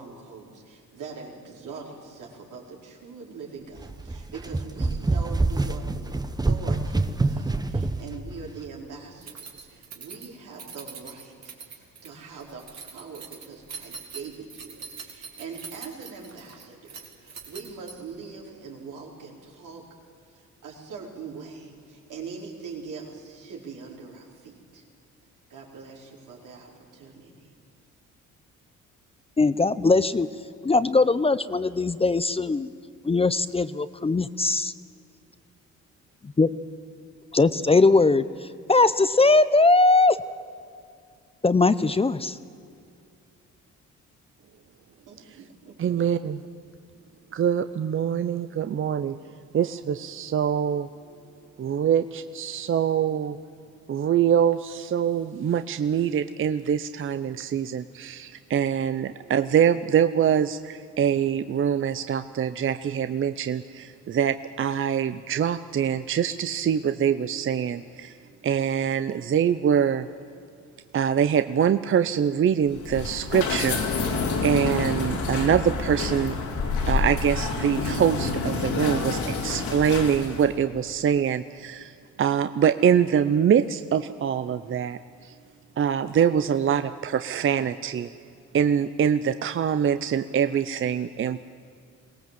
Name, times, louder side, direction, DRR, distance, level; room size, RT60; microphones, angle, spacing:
voice 1, 0.0-19.8 20.3-24.8 25.5-27.5 45.1-46.1, right 5 dB, 85° right, -2 dB, 4.6 m, -42 dB
sound 1, 3.8-8.1, right 3 dB, 15° right, 0.9 m, -26 dB
Keys jangling, 9.2-18.2, right 5 dB, 60° right, 2.8 m, -43 dB
voice 2, 29.4-30.3 30.6-32.7 33.0-34.7 36.2-36.5 37.3-38.2 38.7-40.2 41.4-42.4, left 3 dB, 20° left, 14 dB, 0.6 m, -20 dB
voice 3, 45.8-46.4 47.3-49.2 49.5-50.9 51.6-53.4 53.9-68.1 68.4-70.1 70.9-73.8 74.4-76.3 76.9-81.9 82.2-85.3 85.8-88.1 88.5-91.4, right 8 dB, 45° right, 11 dB, 0.6 m, -24 dB
sound 2, 72.7-80.5, left 3 dB, 75° left, 3.6 m, -28 dB
22.5 x 18.0 x 7.7 m, 2.4 s
cardioid pair, 90°, 30 cm